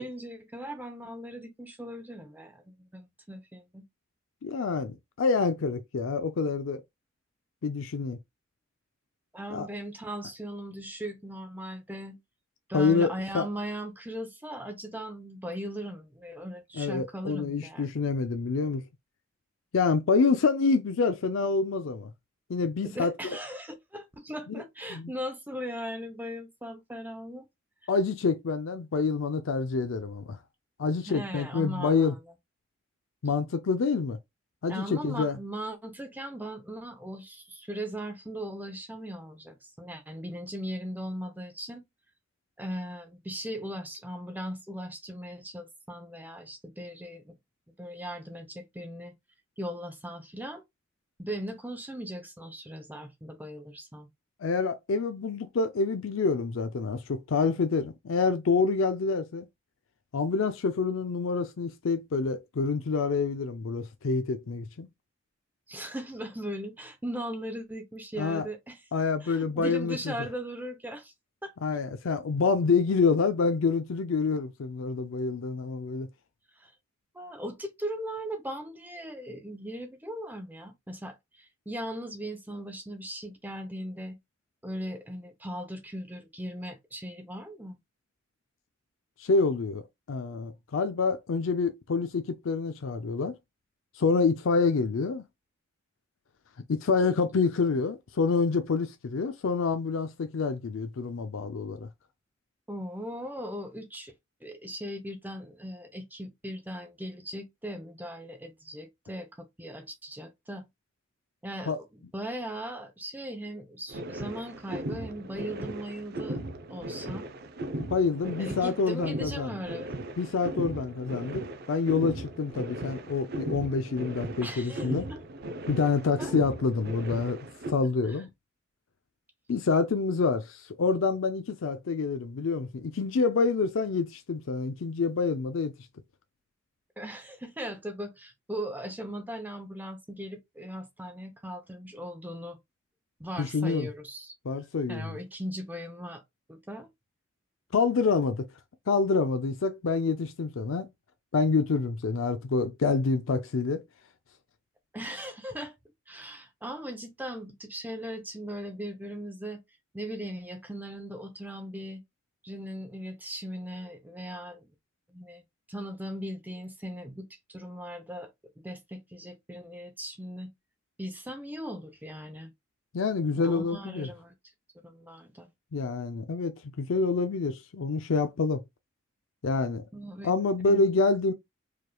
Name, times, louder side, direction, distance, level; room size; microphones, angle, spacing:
voice 1, 0.0-3.9 9.3-12.2 12.7-17.9 22.8-27.4 27.8-27.9 31.0-32.2 34.7-41.8 42.6-47.3 47.8-49.1 49.6-50.6 51.2-54.1 65.7-68.8 69.2-71.1 71.4-71.5 76.6-76.7 77.1-84.2 84.6-87.8 102.7-104.1 104.4-110.6 111.4-111.9 112.1-116.4 116.7-117.3 118.4-119.9 124.4-125.2 126.2-126.3 128.1-128.2 137.0-142.6 143.2-144.3 144.9-146.2 146.5-146.9 154.9-155.7 156.1-159.6 159.9-162.0 162.4-164.7 165.1-165.4 165.7-168.3 168.6-170.5 171.0-172.5 173.4-174.3 174.8-175.5 179.9-180.3 180.6-180.8, equal, 10° right, 0.6 m, -38 dB
voice 2, 4.4-6.8 7.6-8.2 9.5-9.7 12.7-13.5 16.8-18.8 19.7-22.1 22.5-23.4 24.9-25.1 27.9-30.4 30.8-32.2 33.2-34.2 34.6-35.4 54.4-59.5 60.1-64.9 68.2-68.5 68.9-70.1 71.6-76.1 89.2-89.8 90.1-93.4 94.0-95.2 96.7-101.9 111.7-111.8 117.9-119.5 120.2-125.1 125.7-128.3 129.5-135.7 143.4-143.9 144.5-145.2 147.7-148.4 148.9-150.9 151.3-153.8 172.9-174.1 175.7-178.6 179.4-179.8 180.2-181.3, left 4 dB, 80° left, 0.5 m, -27 dB
sound 1, 113.9-127.7, right 1 dB, 50° right, 0.5 m, -37 dB
4.9 x 3.0 x 2.2 m
head